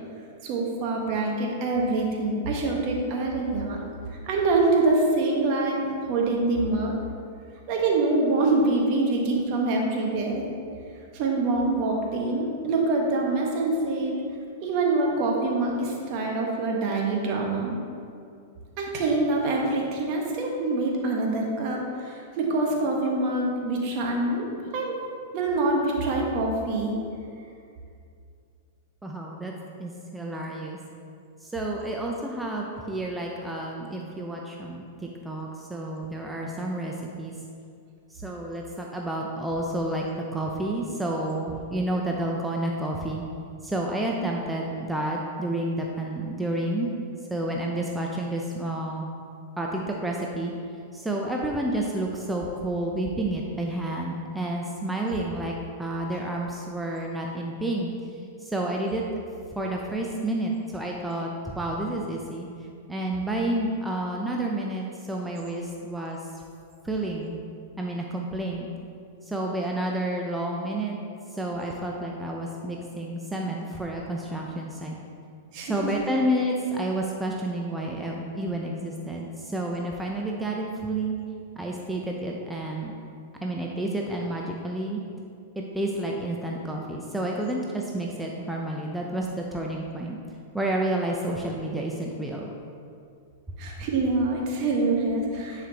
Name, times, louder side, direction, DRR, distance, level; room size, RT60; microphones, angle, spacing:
voice 1, 0.4-3.8 4.1-5.8 6.1-6.9 7.7-10.4 11.1-14.1 14.6-17.7 18.8-24.5 24.7-24.9 25.3-27.0 75.5-75.9 93.6-95.7, right 2 dB, 45° right, -1 dB, 1.4 m, -25 dB
voice 2, 29.0-29.5 29.8-30.8 31.4-37.3 38.1-43.2 43.6-46.9 47.3-49.1 49.6-50.5 50.9-55.5 55.8-57.9 58.4-59.0 59.5-62.5 62.9-66.3 66.8-67.4 67.8-68.7 69.2-71.0 71.3-74.9 75.6-81.1 81.6-82.9 83.4-85.0 85.6-90.2 90.5-92.5, right 1 dB, 5° right, -1 dB, 0.7 m, -30 dB
10.0 x 4.9 x 3.0 m, 2.4 s
hypercardioid pair, 105°, 0 cm